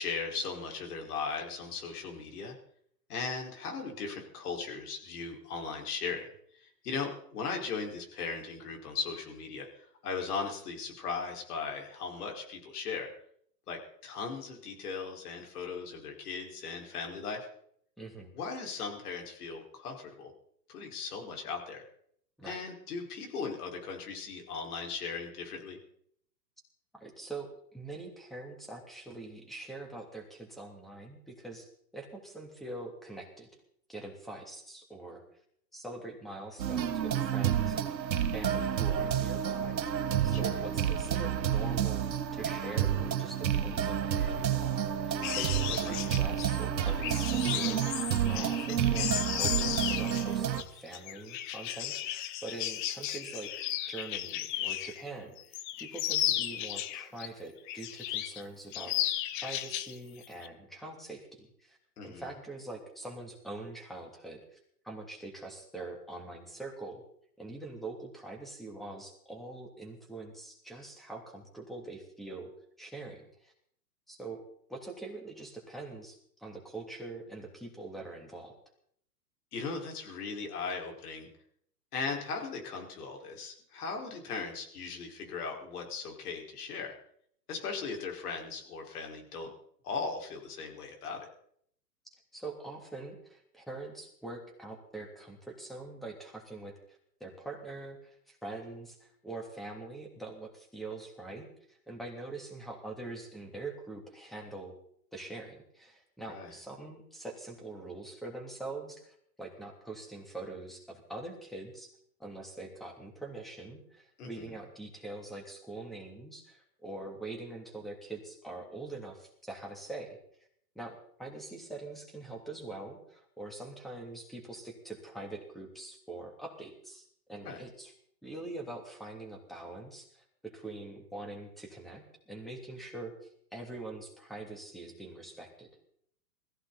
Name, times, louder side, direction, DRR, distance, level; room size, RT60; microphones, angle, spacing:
voice 1, 0.0-2.6 3.1-6.3 6.5-13.1 13.7-17.5 18.3-20.3 20.7-21.8 22.4-25.8 40.3-40.6 45.8-46.0 62.0-62.3 79.5-81.3 81.9-86.9 87.5-89.5 89.8-91.3 106.3-106.5 114.2-114.5 127.4-127.6, left 5 dB, 65° left, 1 dB, 5.3 m, -38 dB
voice 2, 18.0-18.3 22.4-22.6 26.9-31.7 31.9-33.5 33.9-35.2 35.7-42.0 42.3-53.5 53.9-61.8 62.0-64.6 64.8-67.0 67.4-72.5 72.8-73.5 74.1-74.4 74.7-78.5 92.3-96.7 97.2-104.7 105.1-111.9 112.2-120.2 120.7-120.9 121.2-127.9 128.2-132.0 132.3-133.1 133.5-135.7, right 2 dB, ahead, 1 dB, 3.2 m, -44 dB
sound 1, 36.6-50.6, right 9 dB, 90° right, 1.7 m, -30 dB
sound 2, 45.2-55.0 55.4-57.3 57.7-58.4 58.7-59.9 60.2-60.5, left 12 dB, 30° left, 0.8 m, -35 dB
20.5 x 15.5 x 4.2 m, 0.65 s
hypercardioid pair, 145°, 50 cm